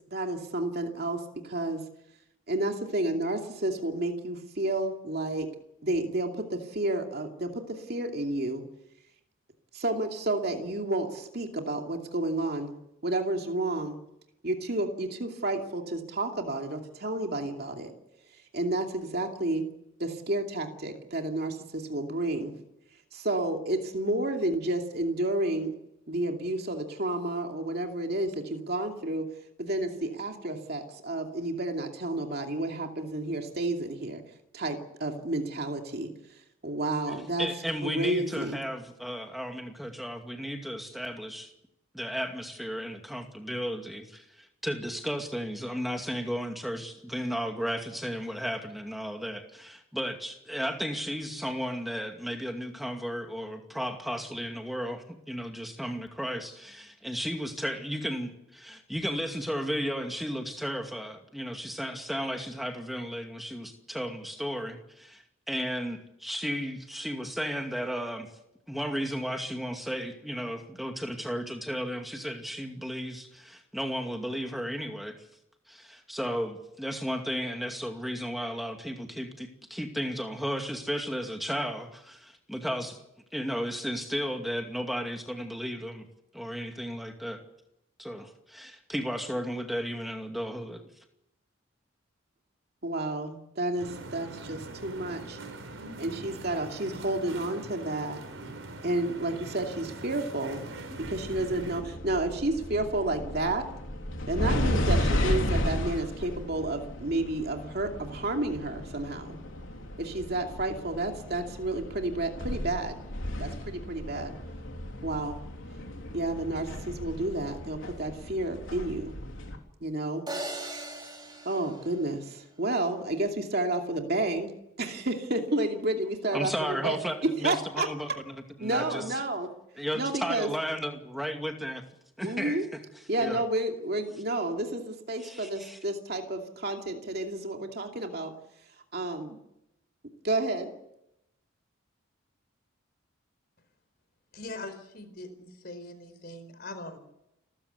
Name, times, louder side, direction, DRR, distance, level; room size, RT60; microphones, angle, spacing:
voice 1, 0.1-1.8 2.5-5.5 5.8-8.6 9.7-12.7 13.0-14.0 14.4-17.9 18.5-19.7 20.0-22.5 23.1-25.7 26.1-29.3 29.6-34.2 34.5-36.1 36.6-37.5 37.8-38.6 92.8-95.4 96.0-98.2 98.8-100.6 101.0-103.6 104.3-109.4 110.0-113.0 113.4-114.4 115.0-115.4 116.1-119.1 119.8-120.2 121.4-124.5 124.8-127.0 127.4-127.9 128.6-129.5 129.9-130.5 132.2-132.7 133.1-138.3 138.9-139.4 140.2-140.7, right 2 dB, 50° right, 3 dB, 2.6 m, -31 dB
voice 2, 37.4-41.5 41.9-68.3 68.7-75.2 75.7-83.0 83.3-86.1 86.3-87.4 88.0-90.8 126.3-128.3 128.6-129.0 129.8-131.8 132.2-132.7 133.2-133.4 135.2-135.8, equal, ahead, 4 dB, 2.4 m, -34 dB
sound 1, 93.8-101.8, right 2 dB, 75° right, 4.2 m, -42 dB
sound 2, 101.0-119.6, left 1 dB, 70° left, 3.9 m, -34 dB
sound 3, 120.3-122.6, right 1 dB, 20° right, 4.1 m, -39 dB
voice 3, 144.3-147.0, left 2 dB, 50° left, 9 dB, 4.4 m, -41 dB
29.5 x 15.0 x 8.3 m, 0.84 s
head